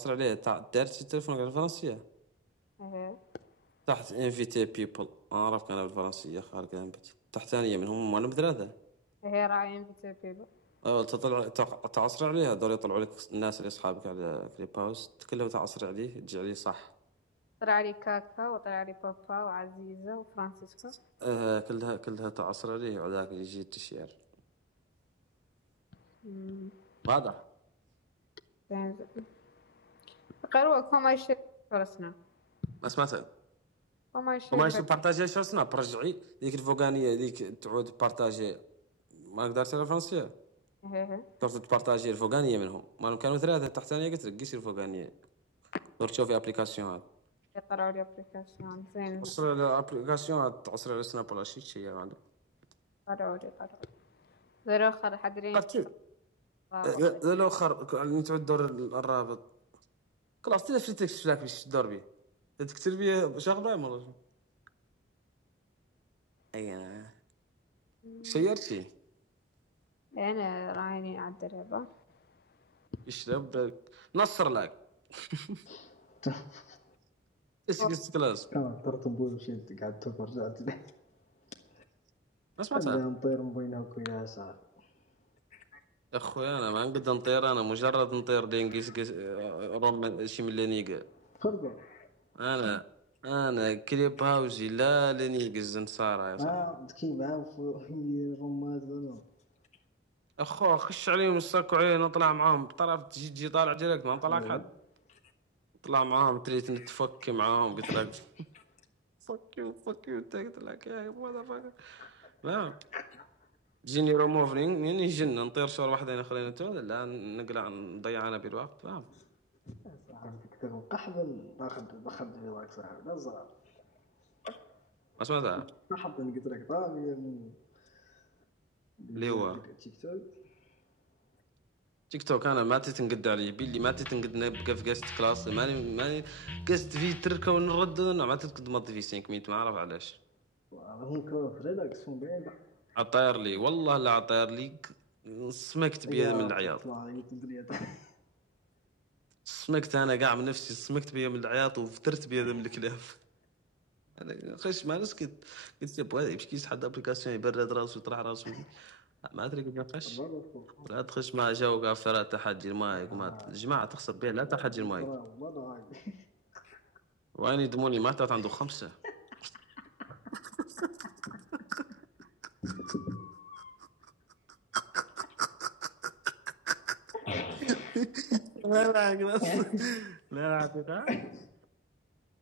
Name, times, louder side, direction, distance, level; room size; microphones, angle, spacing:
voice 1, 0.0-2.0 3.9-6.9 7.3-8.7 10.8-16.9 21.2-24.1 27.1-27.4 32.8-33.2 34.5-38.6 39.1-40.3 41.4-45.1 46.0-47.0 49.2-52.2 55.5-55.9 56.8-59.4 60.4-62.0 62.6-64.1 66.5-67.1 68.2-68.9 73.1-73.7 74.0-74.7 75.1-75.6 77.7-78.4 82.6-83.0 86.1-91.0 92.4-92.8 93.2-96.5 100.4-104.6 105.8-108.1 109.3-112.1 112.4-112.7 113.8-119.0 125.2-125.6 129.1-129.6 132.1-140.2 143.0-144.9 145.2-146.8 149.5-153.2 154.2-159.0 159.3-160.2 160.9-165.1 167.4-169.0 170.8-170.9 171.7-171.8 174.7-175.9 176.7-177.0 177.6-179.4 179.8-181.1, right 5 dB, 75° right, 0.5 m, -31 dB
voice 2, 2.8-3.2 9.2-10.5 17.6-20.5 20.8-20.9 26.2-26.7 28.7-29.3 30.5-31.4 31.7-32.1 34.1-34.8 40.8-41.2 47.7-49.3 53.1-53.7 54.7-55.6 56.7-57.2 68.0-68.4 70.1-71.9 77.8-77.9, left 4 dB, 55° left, 0.5 m, -32 dB
voice 3, 75.7-76.9 78.5-80.8 81.7-81.8 82.7-84.9 85.5-85.8 88.7-88.9 91.3-92.1 96.4-99.2 104.1-104.6 105.1-105.2 106.7-106.9 107.7-108.1 108.5-108.6 111.3-111.5 112.0-112.3 112.7-113.3 119.1-119.3 119.7-123.5 124.4-124.7 125.9-128.2 129.0-130.2 140.7-142.6 146.1-146.5 146.8-148.1 152.4-152.7 158.4-158.7 160.0-160.9 162.9-163.6 164.5-166.2 166.6-166.8 168.3-168.5 169.0-169.4 170.0-170.2 171.3-171.4 172.6-173.8 177.1-178.0 178.7-178.9 179.4-179.8 180.6-180.7 181.1-181.5, left 1 dB, 40° left, 1.2 m, -38 dB
sound 1, 133.6-139.2, left 1 dB, 10° left, 0.5 m, -44 dB
11.0 x 8.4 x 9.6 m
head